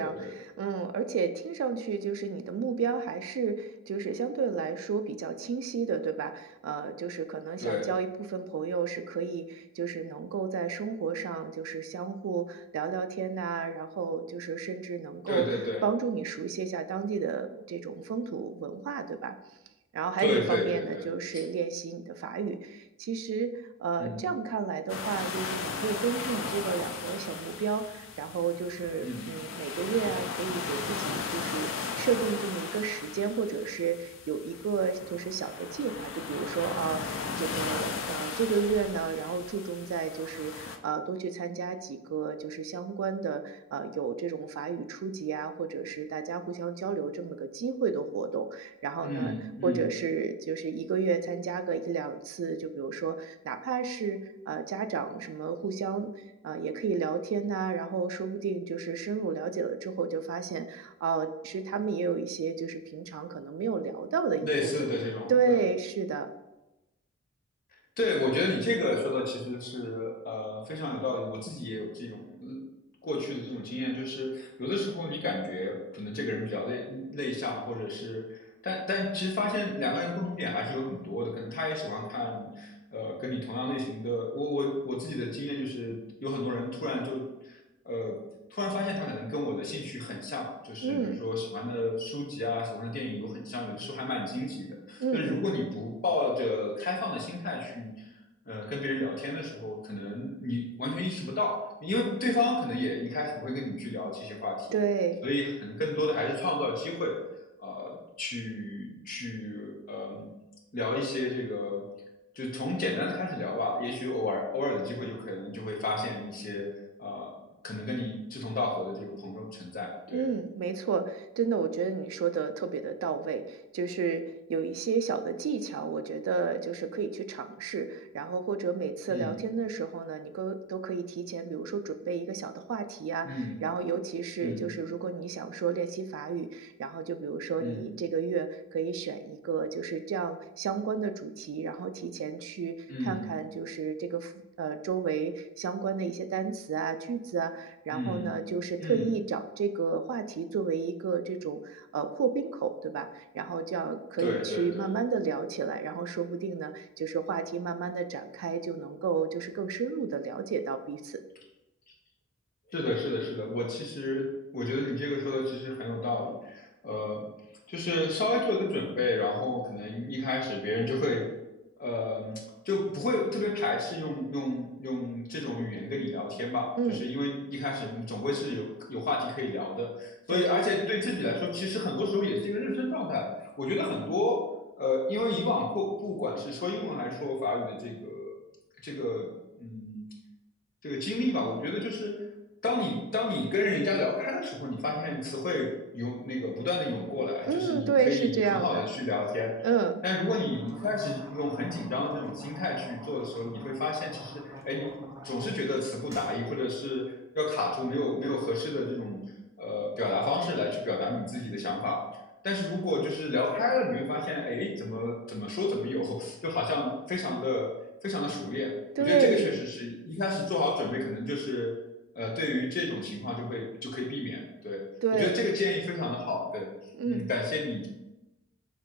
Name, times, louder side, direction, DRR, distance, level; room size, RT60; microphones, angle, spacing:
voice 1, 0.0-15.5 15.8-19.3 19.9-23.5 23.8-49.3 49.6-54.2 54.5-56.1 56.4-64.7 65.3-66.3 90.8-91.2 95.0-95.4 104.7-105.2 120.1-124.2 124.5-144.3 144.6-161.2 176.8-177.0 180.3-180.6 197.5-198.9 199.6-200.0 219.0-219.6 225.0-225.4 226.9-227.3, right 6 dB, 75° right, 11 dB, 0.3 m, -31 dB
voice 2, 15.3-15.8 20.2-21.1 21.3-21.4 24.0-24.2 29.0-29.3 49.0-49.8 64.4-65.6 68.0-72.6 73.0-87.6 87.8-88.2 88.5-97.9 98.5-104.8 105.2-107.2 107.6-110.3 110.7-111.9 112.4-116.7 117.0-117.3 117.6-120.2 129.1-129.4 133.2-133.6 134.4-134.7 137.6-137.8 142.9-143.3 147.9-148.3 148.8-149.1 154.2-154.9 162.7-167.3 167.7-171.3 171.8-188.3 188.8-190.0 190.8-192.2 192.6-199.6 200.0-204.9 205.2-209.2 209.6-212.1 212.4-217.7 218.0-221.7 222.2-224.9 225.2-226.7 227.0-227.9, left 2 dB, 45° left, 0 dB, 0.7 m, -31 dB
sound 1, 24.9-40.8, left 5 dB, 70° left, 0.4 m, -37 dB
sound 2, 200.4-205.5 205.8-206.4, right 1 dB, 15° right, 0.5 m, -45 dB
3.4 x 2.5 x 4.5 m, 0.97 s
head